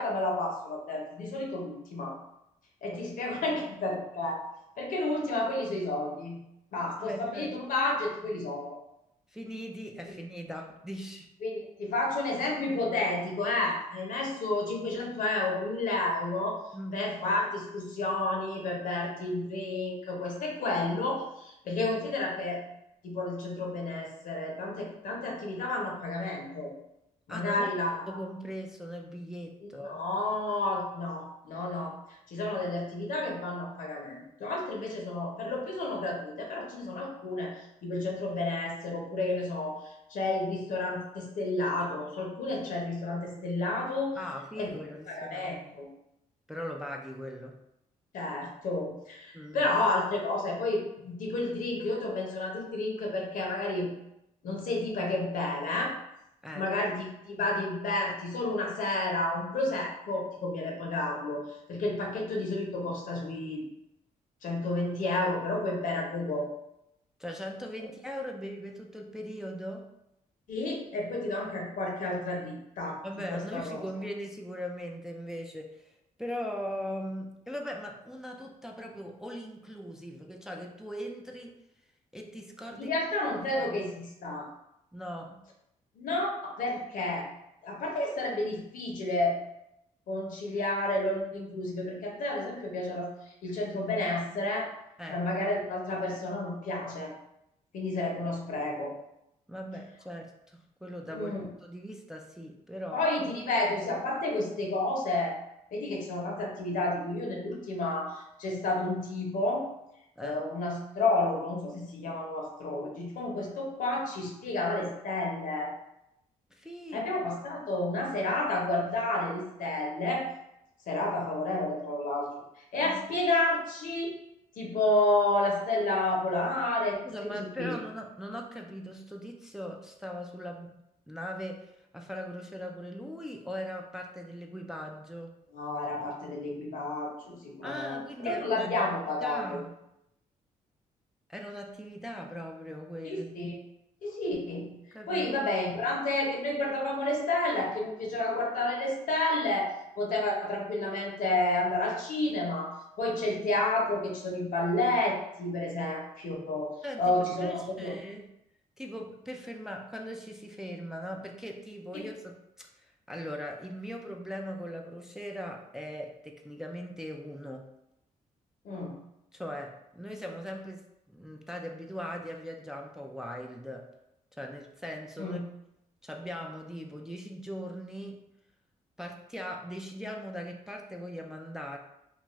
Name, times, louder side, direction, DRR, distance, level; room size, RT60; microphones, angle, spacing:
voice 1, 0.0-2.1 2.8-4.4 4.8-6.4 6.7-8.7 11.4-16.6 16.9-22.6 23.0-26.7 27.3-28.2 29.6-31.9 32.3-44.1 44.6-44.7 45.1-45.9 48.1-53.9 54.4-55.9 56.5-61.4 61.7-63.6 64.4-66.5 70.5-73.0 73.3-73.8 82.8-84.5 86.0-87.3 87.6-89.4 90.1-93.1 93.4-94.7 95.1-97.1 97.7-98.9 101.1-101.4 102.9-105.3 105.7-109.7 110.2-115.7 116.9-120.2 120.9-122.3 122.7-124.2 124.6-127.0 127.3-127.8 135.5-139.6 143.0-143.6 144.0-144.8 145.1-156.7 157.0-157.9 161.9-162.0 168.6-169.0 175.2-175.4, left 2 dB, 70° left, 0 dB, 0.8 m, -31 dB
voice 2, 7.0-7.5 9.3-11.3 16.7-17.0 27.3-27.7 28.1-30.0 44.2-45.6 46.5-47.6 49.3-49.7 56.4-56.8 67.2-69.9 73.0-75.9 76.2-81.6 82.1-82.9 83.3-83.8 84.9-85.4 95.0-95.2 99.5-103.0 110.2-110.5 116.5-117.1 122.8-123.0 127.0-130.7 131.1-135.3 137.6-139.8 141.3-143.5 144.9-145.3 156.8-158.3 158.8-167.7 169.3-170.8 171.1-173.9 174.4-175.4 176.0-178.2 179.0-181.8, equal, 5° right, 1 dB, 0.3 m, -40 dB
2.5 x 2.4 x 3.0 m, 0.83 s
cardioid pair, 85°, 14 cm